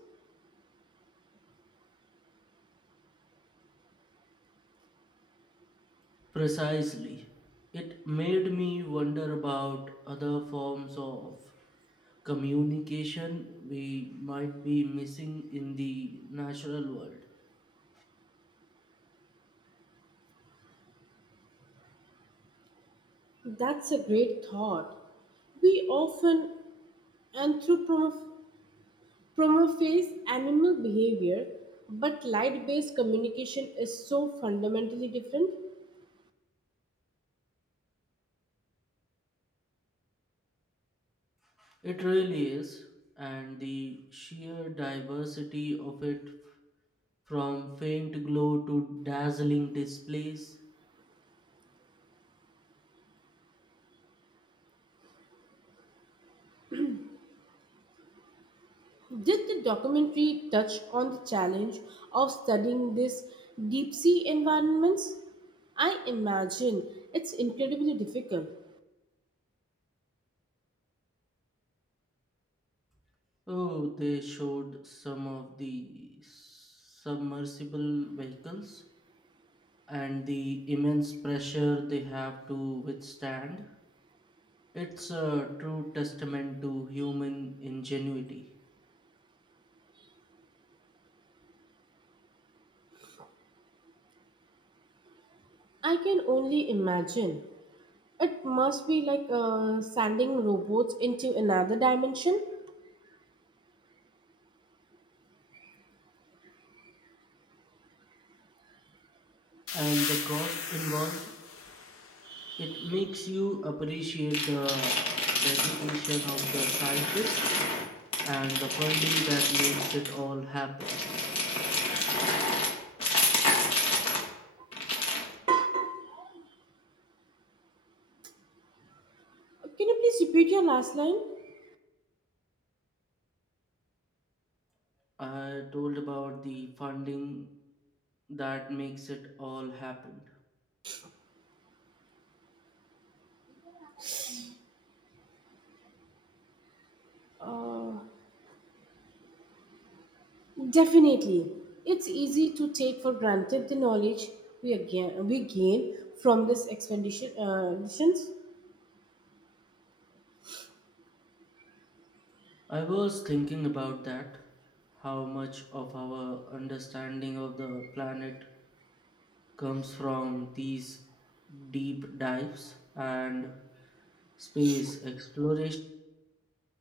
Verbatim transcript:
Precisely. It made me wonder about other forms of communication we might be missing in the natural world. That's a great thought. We often anthropomorphize animal behavior, but light based communication is so fundamentally different. It really is, and the sheer diversity of it, from faint glow to dazzling displays. Did the documentary touch on the challenge of studying these deep sea environments? I imagine it's incredibly difficult. Oh, they showed some of the submersible vehicles and the immense pressure they have to withstand. It's a true testament to human ingenuity. I can only imagine. It must be like uh, sending robots into another dimension. And the cost involved, it makes you appreciate the dedication of the scientists and the funding that makes it all happen. Can you please repeat your last line? I told about the funding that makes it all happen. Uh, Definitely. It's easy to take for granted the knowledge we, again, we gain from this expedition. Uh, missions. I was thinking about that, how much of our understanding of the planet comes from these deep dives and space exploration.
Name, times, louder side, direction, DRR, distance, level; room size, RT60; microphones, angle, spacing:
voice 1, 6.3-7.2 7.7-11.3 12.2-17.2 41.8-42.8 43.2-46.2 47.3-50.5 73.5-76.7 77.0-78.8 79.9-83.6 84.7-88.4 109.7-111.3 112.6-117.5 118.3-121.0 135.2-137.5 138.3-140.2 162.7-164.2 165.0-168.4 169.6-171.0 171.5-173.5 174.4-175.8, equal, ahead, -1 dB, 0.9 m, -34 dB
voice 2, 23.4-24.9 25.6-26.5 27.3-28.2 29.4-31.5 31.9-35.5 56.7-57.0 59.1-63.2 63.6-65.1 65.8-66.8 67.1-68.5 95.8-97.4 98.2-102.4 112.2-113.0 121.8-121.9 125.5-126.2 129.8-131.2 140.8-141.0 143.8-144.5 147.4-148.0 150.6-151.5 151.9-154.3 154.6-155.9 156.2-158.3 160.5-160.7 174.7-174.8, right 2 dB, 20° right, 8 dB, 0.4 m, -27 dB
sound 1, 109.7-113.3, left 7 dB, 65° left, 0.8 m, -37 dB
sound 2, 114.3-117.8 118.1-120.2 120.8-124.3 124.7-125.3, left 1 dB, 25° left, 1.0 m, -29 dB
16.5 x 7.5 x 2.4 m, 1.1 s
head